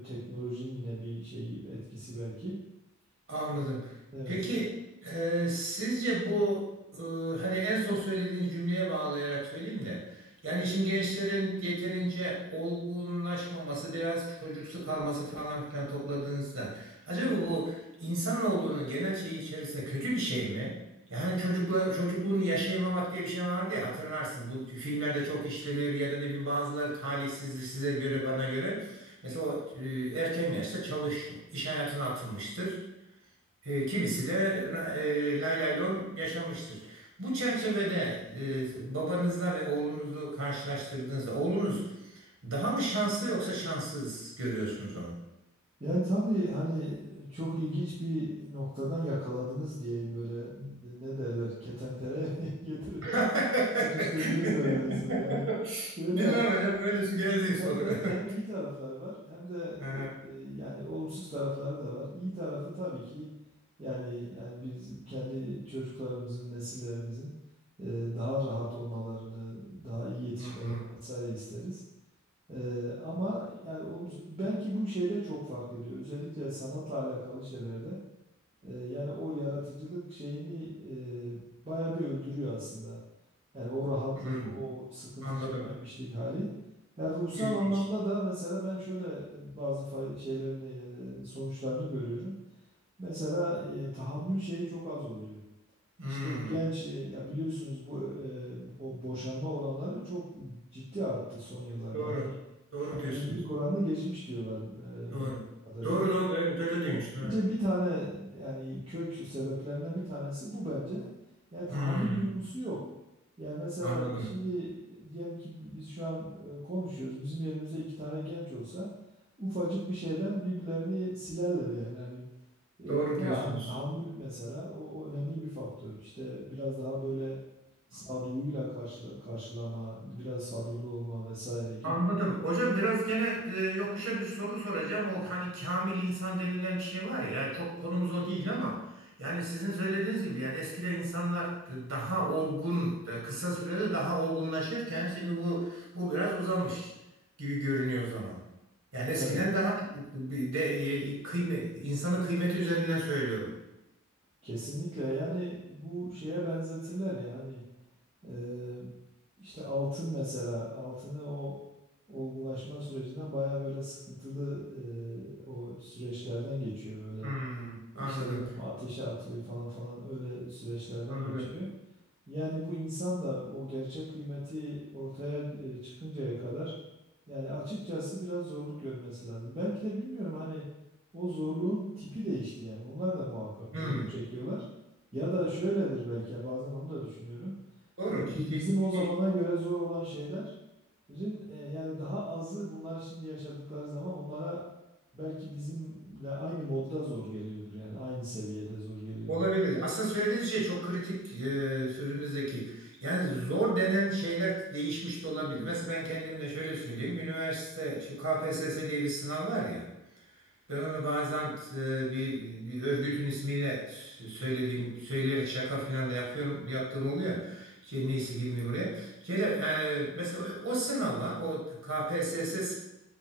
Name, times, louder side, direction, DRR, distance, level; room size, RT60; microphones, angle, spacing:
voice 1, 0.0-2.5 4.1-4.3 45.8-53.0 53.9-55.4 56.0-56.4 57.6-63.3 63.8-67.3 67.8-70.7 71.0-71.8 72.5-78.0 78.6-81.4 81.6-83.0 83.5-86.5 87.0-92.3 93.0-95.4 96.0-102.4 103.1-105.3 105.6-106.0 106.9-107.0 107.3-111.0 111.5-112.8 113.4-118.9 119.4-122.2 122.8-127.4 127.9-132.0 149.1-149.4 154.4-157.6 158.2-158.9 159.4-161.6 162.1-167.3 167.9-171.7 172.3-176.7 177.3-180.6 181.1-184.6 185.1-187.5 188.1-190.5 191.1-194.6 195.1-199.3, equal, 25° right, -8 dB, 0.9 m, -36 dB
voice 2, 3.3-3.9 4.3-4.7 5.0-20.8 21.1-32.8 33.6-45.2 50.6-50.8 53.0-58.1 59.8-60.2 70.4-70.8 84.2-84.6 85.2-85.6 87.3-87.8 96.0-96.5 101.9-102.3 102.7-103.3 105.1-105.4 105.8-107.3 111.7-112.2 113.8-114.3 122.9-123.7 131.8-146.9 147.4-148.4 148.9-153.5 167.2-168.5 171.1-171.5 183.7-184.1 188.0-188.6 188.9-189.1 199.3-209.8 210.7-222.7, right 1 dB, 70° right, -4 dB, 1.5 m, -32 dB
5.1 x 2.5 x 3.6 m, 0.91 s
head